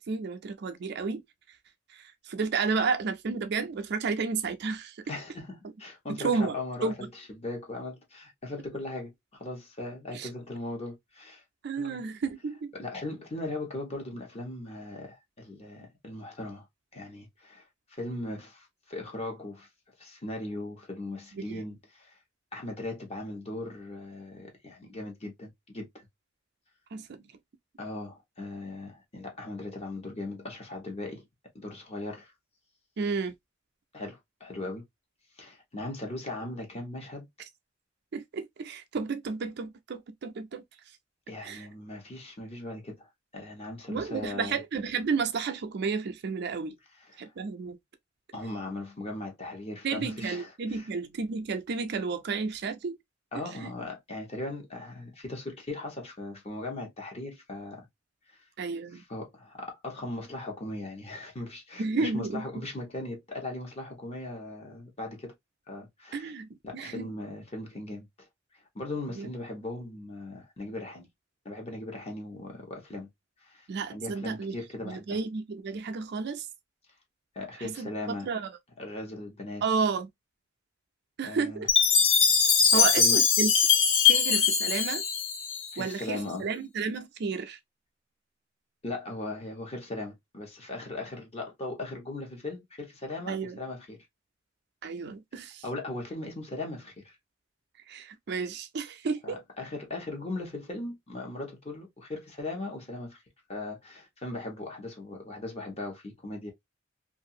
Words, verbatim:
زي ما قلت لك هو كبير قوي. فضلت قاعده بقى انا الفيلم ده بجد ما اتفرجتش عليه تاني من ساعتها. قلت لك حق تروما قمر تروما. وقفلت الشباك وعملت قفلت كل حاجة خلاص، آه، اعتزلت الموضوع. آه. لا، فيلم فيلم الإرهاب والكباب برضو من الأفلام آه، ال- المحترمة يعني. فيلم في إخراجه وفي في السيناريو وفي الممثلين. أحمد راتب عامل دور آه، يعني جامد جدا جدا. حصل. اه آه، يعني لا، أحمد راتب عامل دور جامد. أشرف عبد الباقي دور صغير امم. حلو، حلو أوي. نعم سالوسة عاملة كام مشهد طب طب طب طب طب طب. يعني ما فيش ما فيش بعد كده. آه، نعم سالوسة. بحب بحب المصلحة الحكومية في الفيلم ده قوي. بحبها موت. هم عملوا في مجمع التحرير فما فيش. تيبيكال تيبيكال تيبيكال تيبيكال واقعي بشكل. اه ما هو يعني تقريبا آه، في تصوير كتير حصل في في مجمع التحرير ف ايوه. ف- أضخم مصلحة حكومية يعني. مفيش مفيش مصلحة، مفيش مكان يتقال عليه مصلحة حكومية بعد كده. آه، لا، فيلم الفيلم كان جامد. برضه من الممثلين اللي بحبهم آه، نجيب الريحاني. أنا بحب نجيب الريحاني و- وأفلامه. لا يعني ليه أفلام تصدق كتير مش كده مش بحبها. جاي في دماغي حاجة خالص. آه، أخير حاسة إن سلامة، فترة. غزل البنات، اه. آه، هو آه، اسم فيلم الفيلم خير في سلامة خير في ولا خير في سلامة. اه سلامة سلامة في خير؟ لا، هو هو خير في سلامة، بس في آخر آخر لقطة وآخر جملة في الفيلم خير في سلامة ايوه. وسلامة في خير. ايوه. أو لا، هو الفيلم اسمه سلامة في خير. ماشي. فآخر آخر جملة في الفيلم م- مراته بتقول له وخير في سلامة وسلامة في خير. ففيلم بحبه، أحداثه وأحداث بحبها وفيه كوميديا.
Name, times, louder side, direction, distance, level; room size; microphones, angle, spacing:
voice 1, 0.1-1.2 2.3-5.0 6.1-6.5 6.8-6.9 10.1-10.3 11.6-12.7 21.5-21.6 26.9-27.2 33.0-33.3 38.1-40.6 41.4-41.7 43.9-46.8 47.2-47.8 49.8-53.0 53.6-53.7 58.6-59.0 61.8-62.4 66.1-66.5 66.7-67.1 69.2-69.3 73.7-74.5 74.8-76.5 77.6-78.5 79.6-80.1 81.2-81.7 82.7-83.5 84.1-85.0 85.8-87.6 93.3-93.6 94.8-95.6 97.9-99.4, right 4 dB, 60° right, 0.4 m, -31 dB
voice 2, 5.1-11.4 11.8-12.0 12.7-16.6 16.9-19.7 20.0-22.2 22.5-26.1 27.8-31.2 31.5-32.3 33.9-34.8 35.4-37.3 41.3-43.1 43.3-44.6 47.0-47.3 48.3-50.9 53.3-57.9 58.3-58.5 58.9-65.3 65.7-66.3 66.6-68.1 68.7-71.1 71.4-73.1 73.4-75.2 77.3-78.3 78.8-79.6 81.2-81.7 82.7-83.2 85.7-86.5 88.8-94.0 95.4-97.2 99.2-103.2 103.5-106.5, left 2 dB, 35° left, 1.0 m, -38 dB
Chime, 81.7-85.9, left 6 dB, 85° left, 0.8 m, -22 dB
2.6 x 2.4 x 2.6 m
head